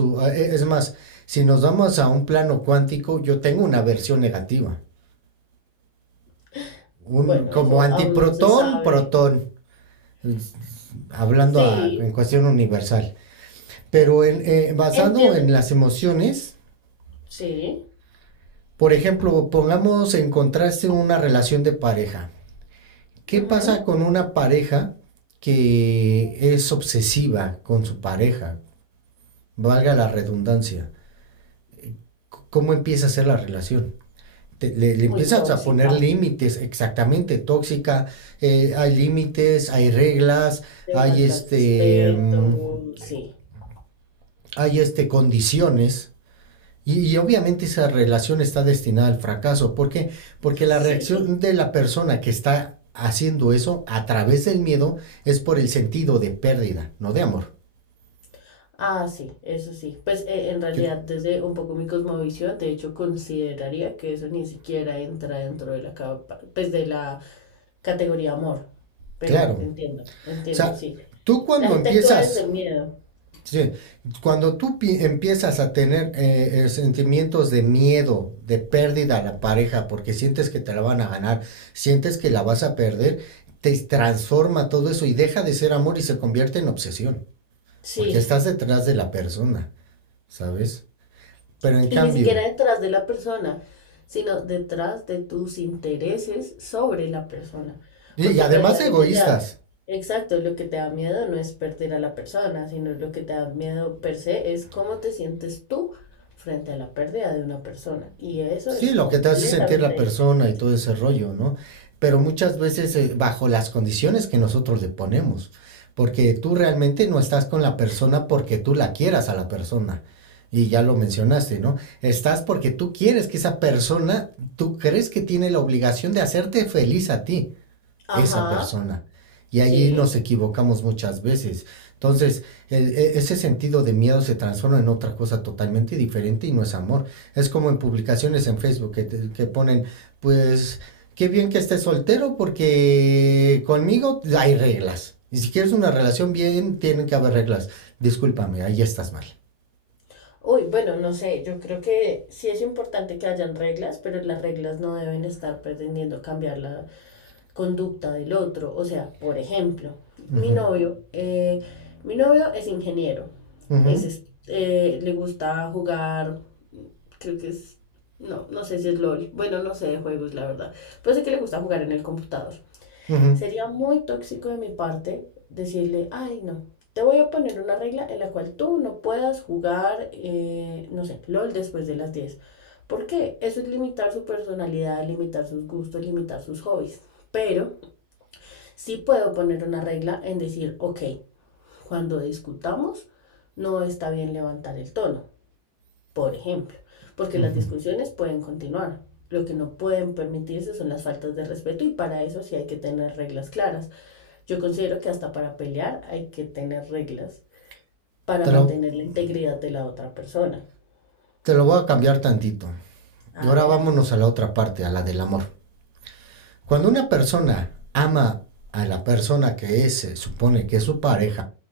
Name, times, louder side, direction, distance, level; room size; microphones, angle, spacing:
voice 1, 0.0-4.7 7.1-9.4 10.2-10.6 10.9-13.1 13.4-16.5 18.8-22.3 23.3-24.9 25.4-28.6 29.6-30.9 31.8-31.9 32.5-33.9 34.6-42.6 43.0-43.1 44.6-46.0 46.9-52.7 52.9-57.5 69.3-69.6 70.3-70.7 71.3-72.2 73.5-73.9 74.2-83.4 83.6-87.2 88.0-89.6 90.4-90.8 91.6-92.3 98.2-99.4 108.8-120.0 120.5-127.4 128.1-129.0 129.5-140.9 141.2-149.3 160.3-160.6 163.7-164.0 173.1-173.4 197.4-197.7 208.4-208.7 211.4-212.8 213.4-215.5 216.1-216.2 216.7-217.6 217.9-218.3 218.7-221.4, right 5 dB, 90° right, 1.3 m, -20 dB
voice 2, 7.1-9.0 11.6-12.0 14.9-15.4 17.3-17.8 23.3-23.8 35.0-36.0 40.9-41.4 41.8-43.3 50.8-51.2 58.4-66.2 66.6-67.4 67.8-68.7 69.2-70.9 71.6-72.9 87.8-88.3 91.9-93.6 94.1-99.3 99.9-106.0 106.4-110.4 117.9-118.0 128.1-128.7 129.7-130.1 150.1-157.3 157.6-163.3 163.8-164.2 164.5-166.4 166.7-166.9 167.2-167.7 168.2-172.6 172.9-175.2 175.5-176.6 177.0-187.0 187.3-187.7 188.4-191.2 191.7-193.0 193.6-195.2 196.2-199.0 199.3-207.3 208.3-210.7 213.3-213.7, left 6 dB, 70° left, 1.0 m, -26 dB
2.9 x 2.5 x 3.0 m
omnidirectional pair, 1.9 m